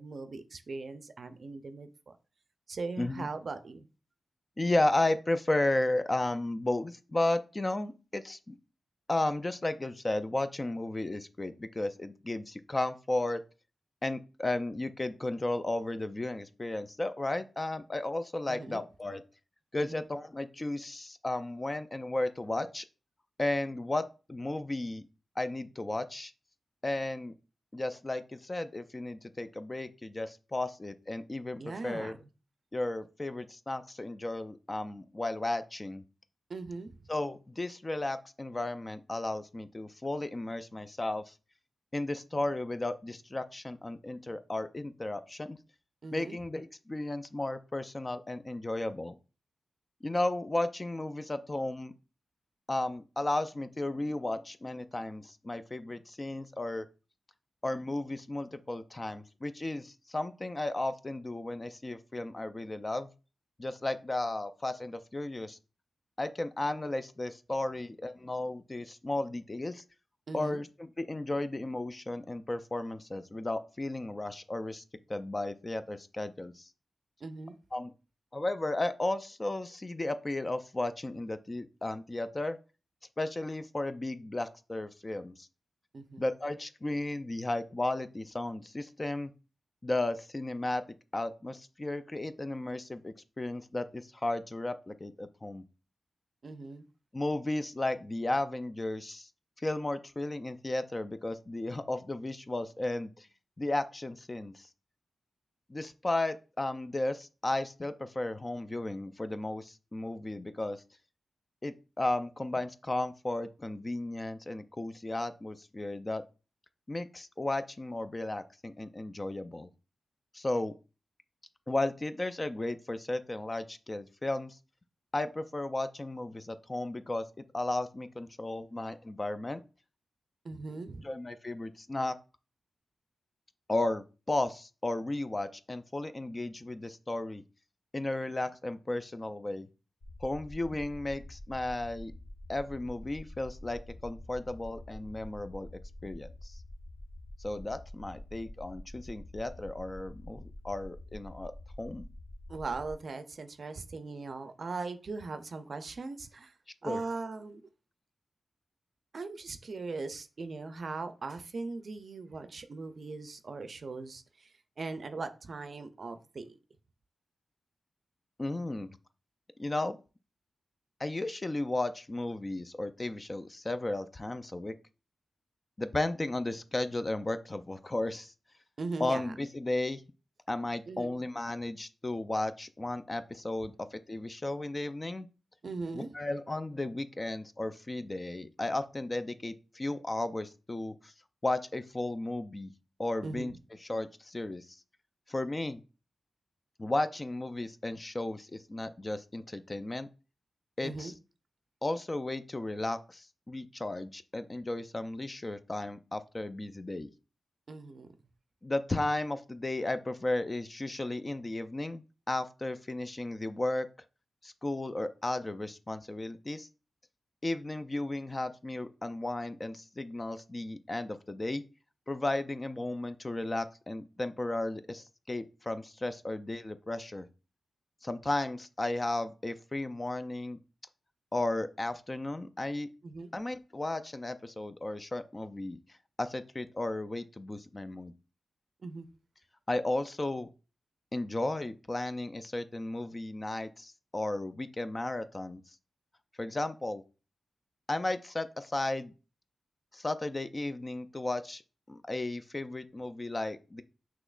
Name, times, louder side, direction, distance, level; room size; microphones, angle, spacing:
voice 1, 0.0-2.1 2.7-3.9 18.5-18.8 19.8-20.0 31.6-32.2 36.5-36.9 46.0-46.4 70.3-70.6 77.2-77.5 85.9-86.2 96.4-96.8 130.4-131.0 152.5-156.5 156.8-157.6 159.1-166.6 178.8-179.3 180.9-181.2 185.6-186.1 193.2-193.5 200.8-201.1 207.7-208.1 233.0-233.3 238.8-239.1, right 3 dB, 60° right, 0.5 m, -39 dB
voice 2, 3.0-3.3 4.6-8.6 9.1-13.4 14.0-19.2 19.7-22.9 23.4-24.0 24.3-25.1 25.4-26.3 26.8-27.3 27.7-32.1 32.7-36.0 37.1-41.3 41.9-45.6 46.1-49.1 50.0-51.9 52.7-56.9 57.6-63.1 63.6-65.6 66.2-69.8 70.3-74.8 75.1-76.7 77.7-77.9 78.3-82.6 83.2-85.5 86.2-89.3 89.8-90.8 91.1-95.6 97.1-99.3 99.6-103.3 103.6-104.7 105.7-110.8 111.6-116.2 116.9-119.7 120.3-120.7 121.7-124.6 125.1-129.6 131.0-132.2 133.7-137.4 137.9-139.7 140.2-142.1 142.5-145.7 146.0-146.6 147.4-151.5 151.8-152.1 156.8-157.0 168.4-168.9 169.6-170.0 171.0-174.7 175.8-178.3 179.0-180.0 180.5-185.3 185.9-191.1 191.4-192.7 193.0-193.5 193.9-194.8 195.3-195.8 196.8-200.1 200.8-201.1 201.8-207.1 208.6-213.9 214.4-216.7 217.4-221.6 222.1-227.3 228.0-230.6 231.3-232.9 233.3-235.8 236.2-238.1 239.7-240.5 241.1-245.6 246.4-247.0 247.9-249.1 249.9-251.6 251.9-253.8, left 2 dB, 25° left, 0.3 m, -34 dB
sound 1, 140.0-152.9, left 1 dB, 65° left, 0.9 m, -47 dB
6.0 x 2.9 x 2.4 m
wide cardioid pair, 90°, 0 cm